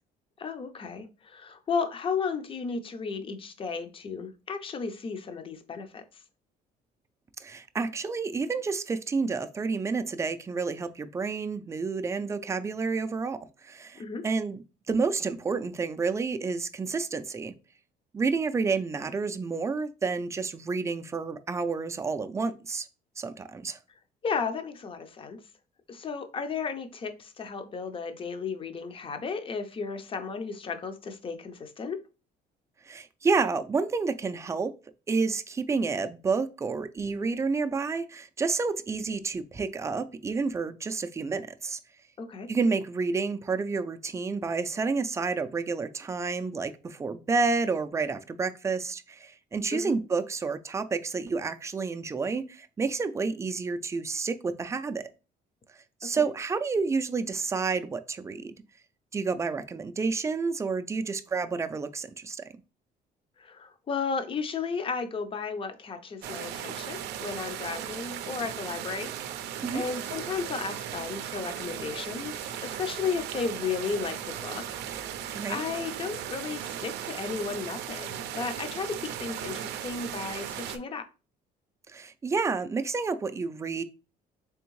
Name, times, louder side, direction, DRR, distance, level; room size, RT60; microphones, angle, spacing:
voice 1, 0.4-6.0 14.0-14.2 24.2-25.4 25.9-32.0 42.2-42.5 49.7-50.0 56.2-56.3 63.4-69.1 69.7-74.8 75.2-81.0, left 5 dB, 30° left, 8 dB, 0.6 m, -34 dB
voice 2, 7.4-17.5 18.1-22.9 23.2-23.8 32.8-34.7 35.1-41.8 42.5-55.0 56.0-58.5 59.1-62.4 69.6-69.8 75.3-75.6 81.9-83.8, right 4 dB, 15° right, 9 dB, 0.3 m, -30 dB
sound 1, 66.2-80.8, right 10 dB, 80° right, 0.5 m, -37 dB
3.5 x 3.4 x 3.1 m, 0.33 s
cardioid pair, 110°, 17 cm